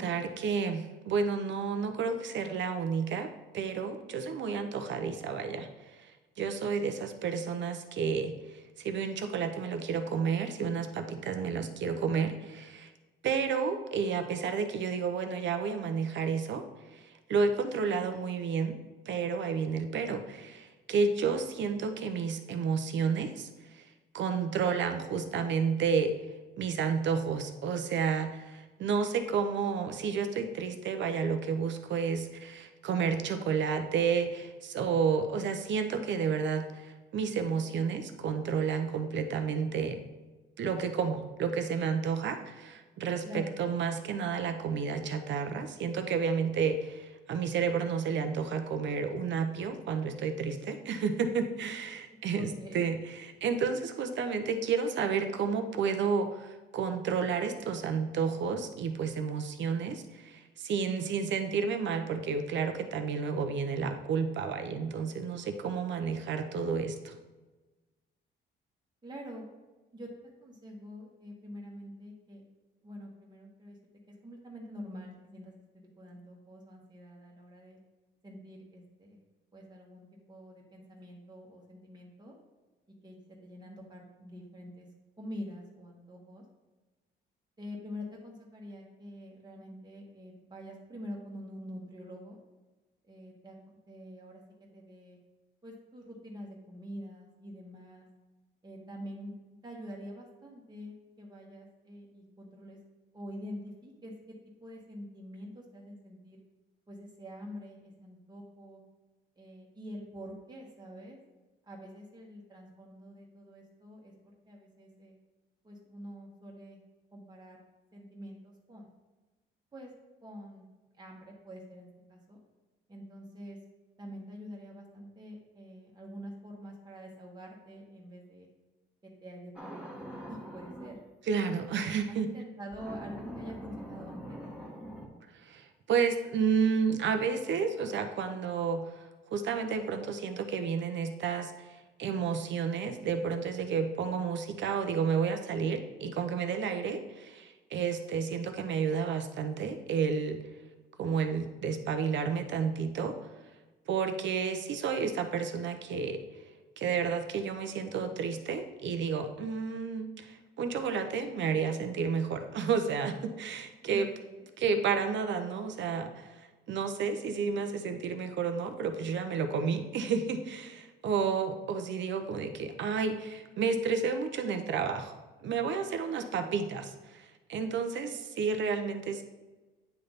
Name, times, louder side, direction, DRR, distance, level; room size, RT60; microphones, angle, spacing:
voice 1, 0.0-3.3 3.5-6.1 6.4-12.9 13.2-16.6 16.9-18.8 19.1-23.8 24.1-26.1 26.6-40.0 40.6-52.9 53.2-67.2 131.3-132.3 135.4-138.9 139.3-150.4 151.0-153.1 153.9-156.2 156.8-164.1 164.6-179.2, right 6 dB, 70° right, 7 dB, 0.8 m, -31 dB
voice 2, 43.2-43.6 52.3-52.8 69.0-69.5 69.9-70.1 70.4-72.4 72.8-73.8 74.1-75.6 76.0-77.8 78.2-79.2 79.5-82.3 83.0-84.9 85.2-86.4 87.6-92.4 93.0-94.4 94.7-95.2 95.6-98.1 98.6-99.3 99.6-102.8 103.1-104.3 104.6-106.4 106.9-108.8 109.4-111.2 111.7-114.1 114.5-115.2 115.6-116.8 117.1-117.6 117.9-118.9 119.7-119.9 120.2-120.6 120.9-122.4 122.9-123.6 124.0-128.5 129.0-131.0 131.7-134.4 163.8-164.4, equal, 20° right, -2 dB, 1.4 m, -46 dB
sound 1, 129.6-131.0 132.7-135.1, equal, 5° right, 1.5 m, -43 dB
9.4 x 3.3 x 4.0 m, 1.2 s
cardioid pair, 90°, 20 cm